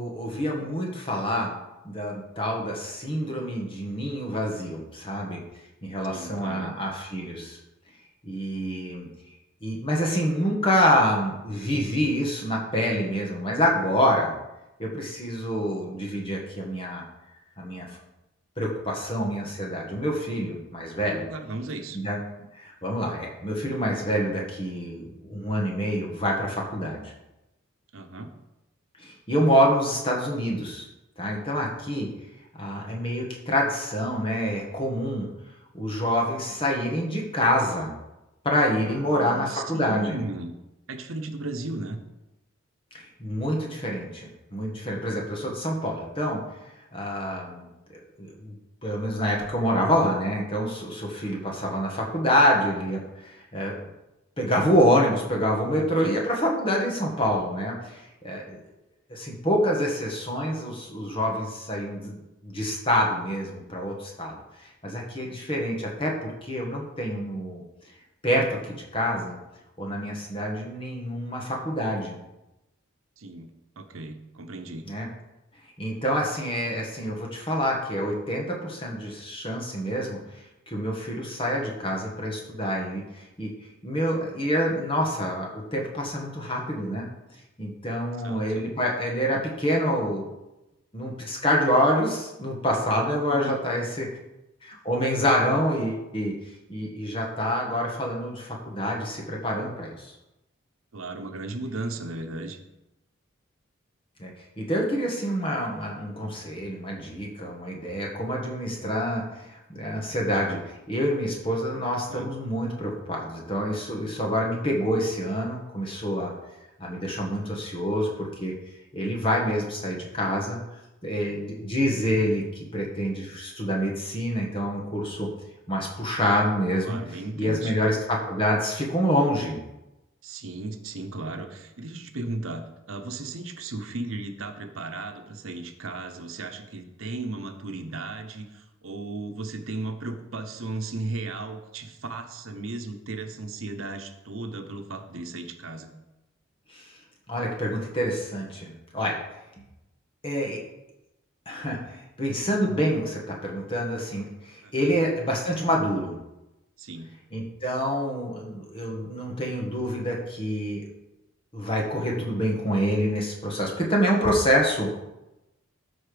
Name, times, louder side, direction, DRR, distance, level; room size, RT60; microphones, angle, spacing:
voice 1, 0.0-1.5 1.8-5.4 5.8-7.6 8.2-9.1 9.6-14.3 14.8-17.0 17.6-18.0 18.6-21.2 21.9-22.2 22.5-27.1 29.0-30.8 31.2-32.1 32.6-35.3 35.7-37.9 38.4-40.2 42.9-46.4 46.9-47.7 48.2-48.5 48.8-53.7 54.4-58.6 59.1-62.2 62.4-64.3 64.8-67.6 68.2-69.4 69.8-72.2 74.9-75.1 75.8-80.2 80.7-83.5 83.8-87.1 87.6-90.3 90.9-94.1 94.6-96.3 96.7-100.1 104.2-104.3 104.6-110.6 110.9-116.3 116.8-118.5 118.9-120.6 121.0-125.3 125.7-127.0 127.4-129.6 146.7-146.9 147.3-149.1 150.2-150.6 151.4-156.2 157.3-160.8 161.5-164.9, equal, 25° left, -1 dB, 1.7 m, -27 dB
voice 2, 6.1-6.7 21.2-22.0 27.9-28.3 38.9-40.6 40.9-42.0 55.7-56.2 73.2-74.9 88.2-88.7 93.3-93.5 100.9-102.6 112.1-112.3 126.8-127.7 130.2-145.9 154.6-155.0 156.8-157.2, right 2 dB, 85° right, 7 dB, 0.9 m, -35 dB
13.0 x 4.4 x 5.1 m, 0.97 s
head